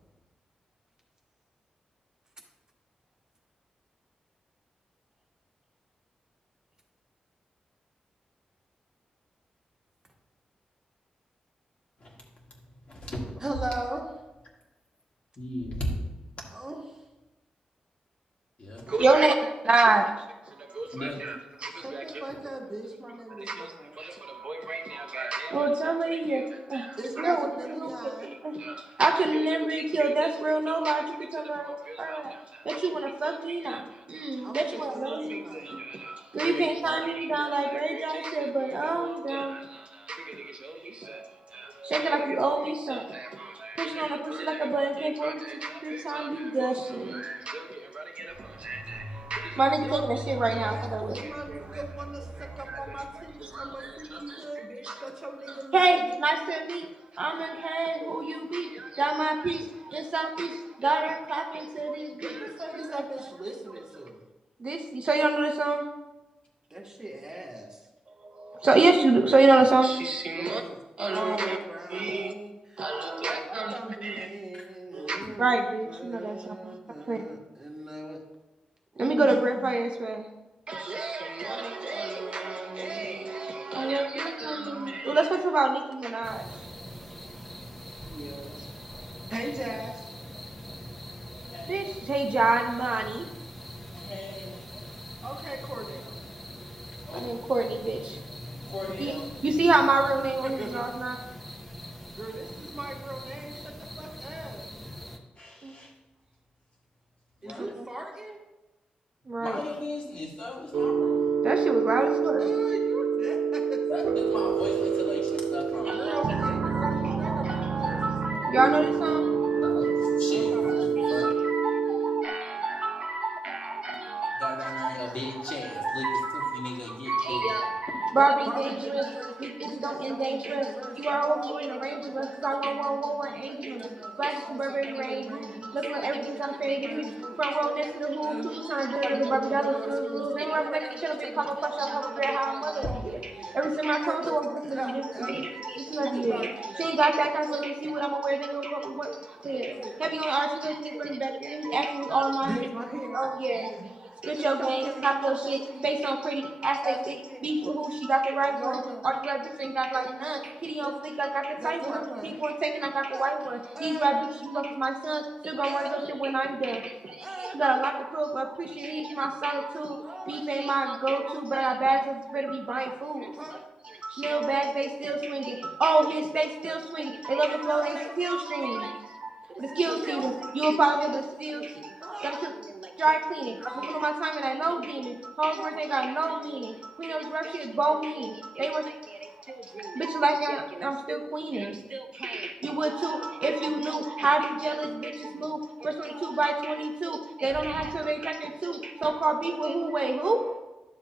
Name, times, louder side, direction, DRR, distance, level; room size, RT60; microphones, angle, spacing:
voice 1, 12.0-13.4 15.4-15.9 18.6-18.9 20.9-21.3 36.4-37.0 74.6-74.7 91.4-91.9 93.9-94.7 97.1-97.4 98.6-99.3 105.4-105.9 107.4-107.7 109.4-111.4 113.9-116.0 119.6-121.3 124.4-126.1 126.3-127.5 197.5-197.7, left 1 dB, 45° left, -1 dB, 2.0 m, -37 dB
voice 2, 13.4-14.1 16.5-17.0 21.7-24.2 27.0-28.3 34.4-35.7 49.8-50.0 50.6-55.8 56.1-56.2 62.2-64.2 66.7-67.9 70.3-70.8 71.1-78.2 78.9-79.4 88.0-88.7 89.3-90.1 95.2-96.2 100.4-100.8 102.2-104.7 107.4-108.4 112.4-113.8 115.9-118.6 120.3-120.7 128.4-129.3 129.6-135.8 136.0-137.9 138.2-138.6 139.0-143.0 143.3-143.6 144.0-144.3 144.7-147.1 147.5-147.6 149.7-150.0 152.4-153.2 153.5-155.9 156.8-157.4 157.7-157.8 158.4-159.0 159.3-161.0 161.5-162.4 163.1-163.3 163.7-164.2 165.6-166.0 167.2-167.6 170.0-170.4 173.3-173.6 176.9-177.1 177.6-179.0 179.7-180.5 182.0-182.4 183.6-184.0 185.6-185.8 196.1-196.3 199.3-199.6, right 1 dB, 25° right, 0 dB, 1.4 m, -39 dB
voice 3, 18.9-21.4 21.6-22.2 23.3-51.8 52.4-53.0 53.4-54.5 54.8-55.0 55.7-62.5 62.9-63.0 64.6-65.8 68.1-70.6 71.0-71.6 71.9-72.3 72.8-73.7 74.0-74.3 74.9-76.7 77.1-77.2 79.0-80.3 80.7-86.7 91.7-93.2 97.1-98.2 99.0-99.1 99.4-101.2 105.6-105.8 107.8-107.9 109.3-109.6 111.4-112.5 115.8-120.2 120.7-125.0 125.5-140.7 141.0-152.7 153.1-173.4 173.8-200.6, right 3 dB, 45° right, 4 dB, 0.7 m, -29 dB
sound 1, 48.3-54.2, equal, 65° right, 1.2 m, -42 dB
sound 2, 86.2-105.2, equal, 5° left, 1.0 m, -43 dB
Harmonic Horror - Envy, 110.7-122.3, right 6 dB, 90° right, 0.5 m, -27 dB
11.5 x 7.0 x 3.0 m, 1.0 s
wide cardioid pair, 120°, 3 cm